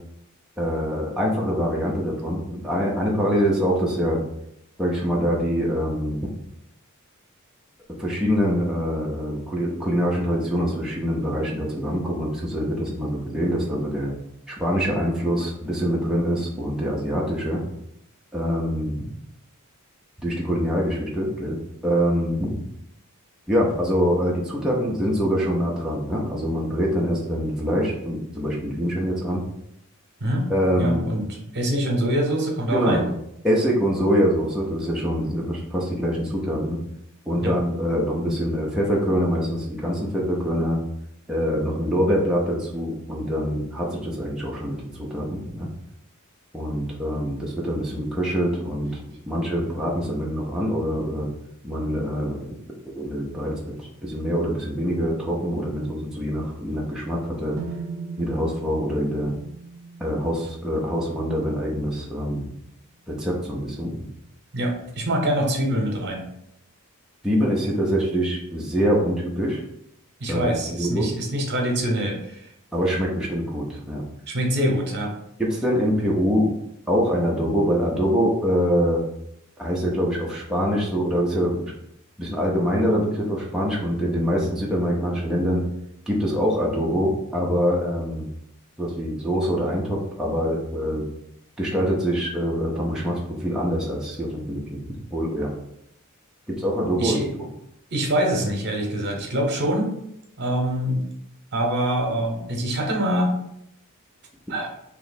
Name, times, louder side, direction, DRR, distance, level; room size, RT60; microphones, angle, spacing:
voice 1, 0.6-4.2 4.8-6.2 8.0-14.1 14.5-17.6 18.3-19.1 20.2-22.6 23.5-29.4 30.5-31.0 32.7-33.0 33.4-36.8 37.3-40.8 41.3-45.7 46.5-51.3 51.6-52.6 52.9-53.6 54.0-57.6 58.2-59.3 60.0-62.5 63.1-63.9 67.2-69.6 70.3-70.5 70.8-71.1 72.7-74.0 75.4-76.5 76.9-79.0 79.6-81.7 82.2-85.6 86.1-88.3 88.8-91.0 91.6-95.5 96.5-97.5, equal, 5° right, -5 dB, 0.6 m, -24 dB
voice 2, 30.8-31.2 31.5-33.1 37.4-37.5 64.5-66.3 70.2-72.5 74.3-75.1 97.0-97.3 97.9-99.9 100.4-101.1 101.5-103.4 104.5-104.7, right 1 dB, 50° right, 1 dB, 0.9 m, -24 dB
sound 1, 57.6-61.5, right 4 dB, 70° right, 0.5 m, -38 dB
3.1 x 2.9 x 4.1 m, 0.77 s
head